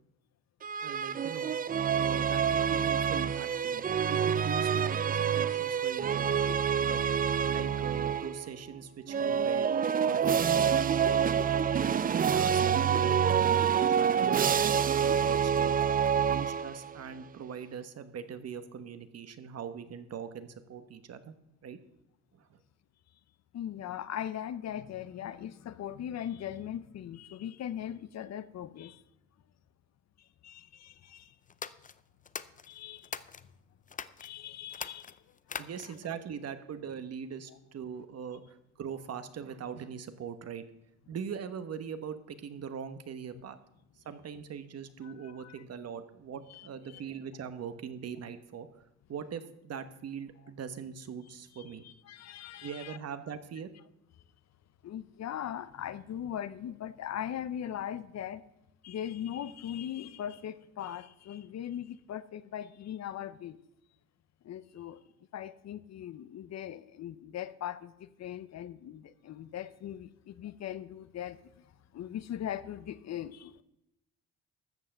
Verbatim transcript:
Also, genau. Und dann from the actually, we could use these sessions for, you know, like uh, those sessions which can boost us and provide us a better way of communication, how we can talk and support each other, right? Yeah, I like that area. It's supportive and judgment free, so we can help each other progress. Yes, exactly. That could uh, lead us to uh, grow faster without any support, right? Do you ever worry about picking the wrong career path? Sometimes I just do overthink a lot. What uh, the field which I'm working day night for? What if that field doesn't suits for me? Do you ever have that fear? Yeah, I do worry, but I have realized that there is no truly perfect path. So we make it perfect by giving our best. And so if I think eh, the, that path is different and th- that's if we can do that, we should have to. di- Uh,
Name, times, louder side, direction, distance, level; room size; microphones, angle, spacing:
sound 1, 0.6-8.5 9.1-17.0, right 8 dB, 30° right, 0.4 m, -27 dB
voice 1, 0.8-1.5 2.0-6.4 6.8-7.0 7.4-9.7 10.0-10.7 12.2-13.1 13.7-15.8 16.2-21.3 21.6-21.8 22.3-22.6 35.6-40.6 41.1-43.6 44.0-51.9 52.6-53.7, right 7 dB, 55° right, 1.2 m, -41 dB
voice 2, 13.5-13.9 23.5-29.0 30.2-31.4 32.7-33.1 34.2-35.2 45.0-45.6 46.5-46.7 51.5-53.0 54.8-58.4 58.8-63.6 64.4-65.0 65.3-73.6, left 10 dB, 60° left, 0.7 m, -40 dB
sound 2, 31.5-33.5 33.9-34.3 34.7-36.1, left 6 dB, 25° left, 0.5 m, -42 dB
13.5 x 5.7 x 7.7 m
cardioid pair, 90°, 30 cm